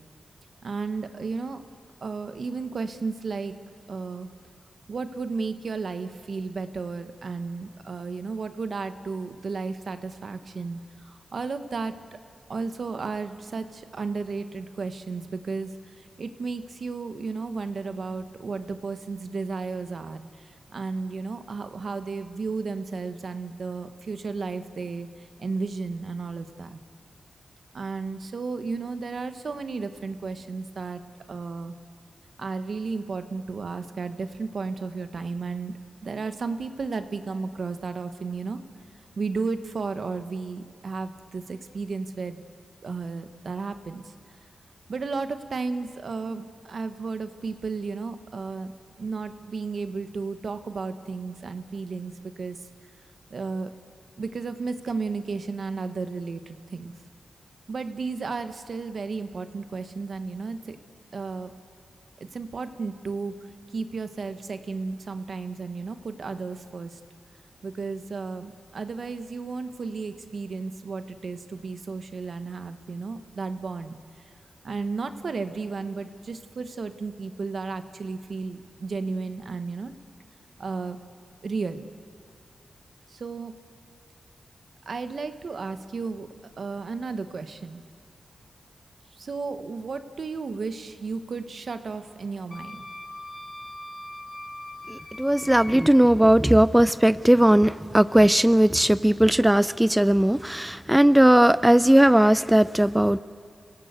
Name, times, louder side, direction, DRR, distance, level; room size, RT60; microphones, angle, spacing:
voice 1, 0.6-1.6 2.0-3.5 3.9-4.3 4.9-12.0 12.5-25.1 25.4-26.8 27.7-31.0 31.3-31.7 32.4-35.7 36.0-38.6 39.2-42.4 42.8-44.1 44.9-48.7 49.0-52.6 53.3-53.7 54.2-56.9 57.7-60.8 61.1-61.5 62.3-63.3 63.7-67.0 67.6-74.0 74.6-79.9 80.6-81.0 81.4-81.8 83.1-83.6 84.9-86.3 86.6-87.8 89.1-92.8, right 4 dB, 70° right, 9 dB, 1.2 m, -33 dB
Wind instrument woodwind instrument, 92.5-95.9, left 1 dB, 35° left, 2.7 m, -41 dB
voice 2, 94.9-103.2, right 1 dB, 10° right, 15 dB, 0.4 m, -18 dB
26.0 x 17.0 x 8.2 m, 2.4 s
cardioid pair, 50°, 0 cm